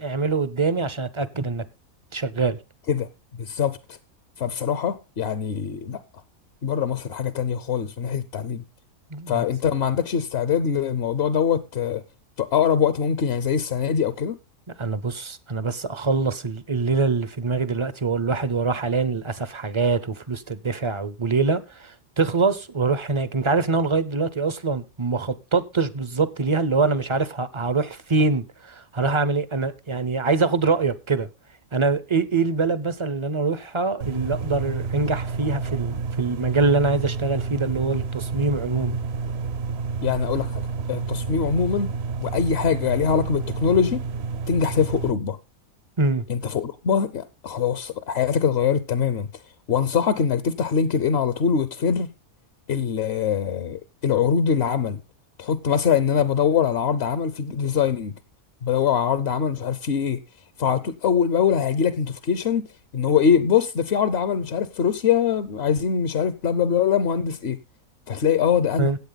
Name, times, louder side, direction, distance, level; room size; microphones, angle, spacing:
voice 1, 0.0-1.6 2.1-2.6 9.1-9.4 14.8-31.3 31.7-39.0 46.0-46.2 68.8-69.0, right 4 dB, 35° right, 0.5 m, -24 dB
voice 2, 2.9-4.0 4.4-6.0 6.6-8.6 9.3-12.0 12.4-14.4 40.0-40.6 40.9-41.9 42.2-44.0 44.5-45.4 46.3-49.3 49.7-52.1 52.7-55.0 55.4-58.1 58.6-60.2 60.6-62.7 62.9-67.6 68.1-68.9, left 7 dB, 55° left, 0.8 m, -23 dB
sound 1, 34.0-45.1, right 5 dB, 55° right, 0.9 m, -30 dB
15.0 x 8.4 x 3.9 m
omnidirectional pair, 1.5 m